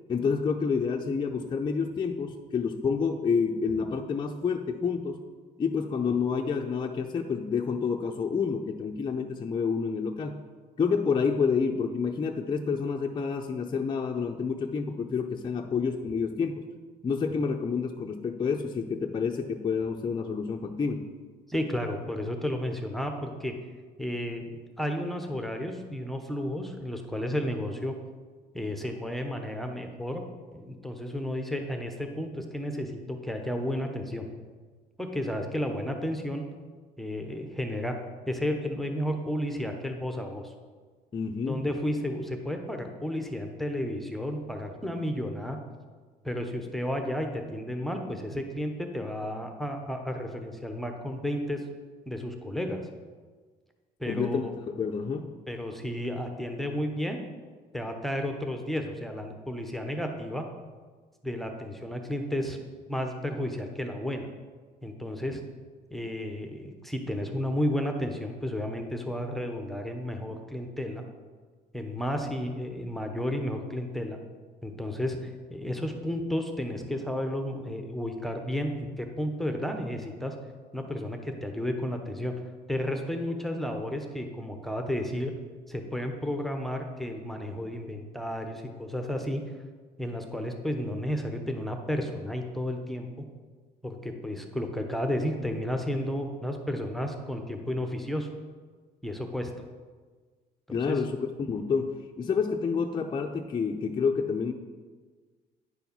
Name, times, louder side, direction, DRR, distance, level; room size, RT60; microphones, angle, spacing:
voice 1, 0.1-5.2 5.6-10.4 10.8-16.6 17.0-21.1 41.1-41.7 54.1-55.3 100.7-104.5, left 5 dB, 25° left, 2 dB, 0.5 m, -29 dB
voice 2, 21.5-23.5 24.0-27.9 28.5-30.2 30.5-34.3 35.0-36.4 37.0-38.0 38.3-40.5 41.5-45.6 46.2-51.6 52.1-52.8 54.0-54.5 55.5-57.2 57.7-60.5 61.2-62.6 62.9-64.3 64.8-65.4 65.9-71.0 71.7-74.2 74.6-80.4 80.7-82.3 82.7-85.3 85.7-89.4 90.0-93.1 93.8-98.3 99.0-99.5 100.7-101.0, equal, ahead, 4 dB, 0.8 m, -32 dB
9.7 x 4.5 x 5.3 m, 1.5 s
cardioid pair, 110°, 17 cm